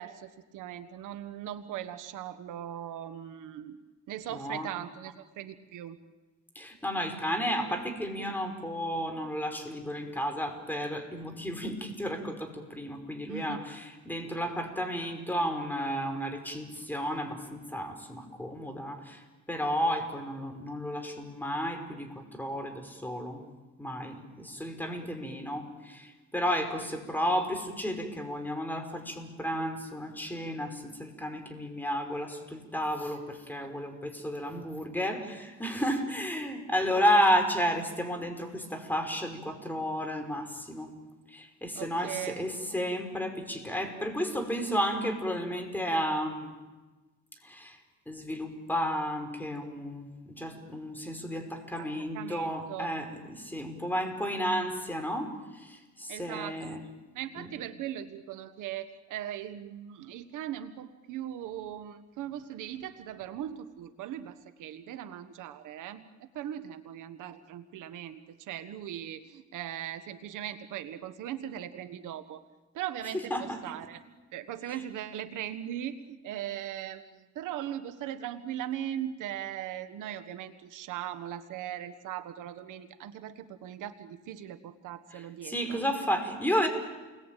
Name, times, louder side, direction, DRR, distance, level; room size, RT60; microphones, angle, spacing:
voice 1, 0.0-3.8 4.1-6.0 13.3-13.6 41.8-42.4 51.8-51.9 52.1-52.9 56.1-56.6 57.1-68.2 68.5-72.4 72.7-74.0 74.3-85.8, right 11 dB, 90° right, 10 dB, 1.4 m, -39 dB
voice 2, 4.3-4.7 6.6-19.2 19.5-23.4 23.8-40.9 41.3-46.5 47.4-47.8 48.1-55.3 55.6-56.8 57.4-57.5 73.3-73.6 85.1-86.7, equal, 5° left, 5 dB, 5.4 m, -32 dB
29.5 x 21.5 x 9.1 m, 1.2 s
cardioid pair, 90°, 30 cm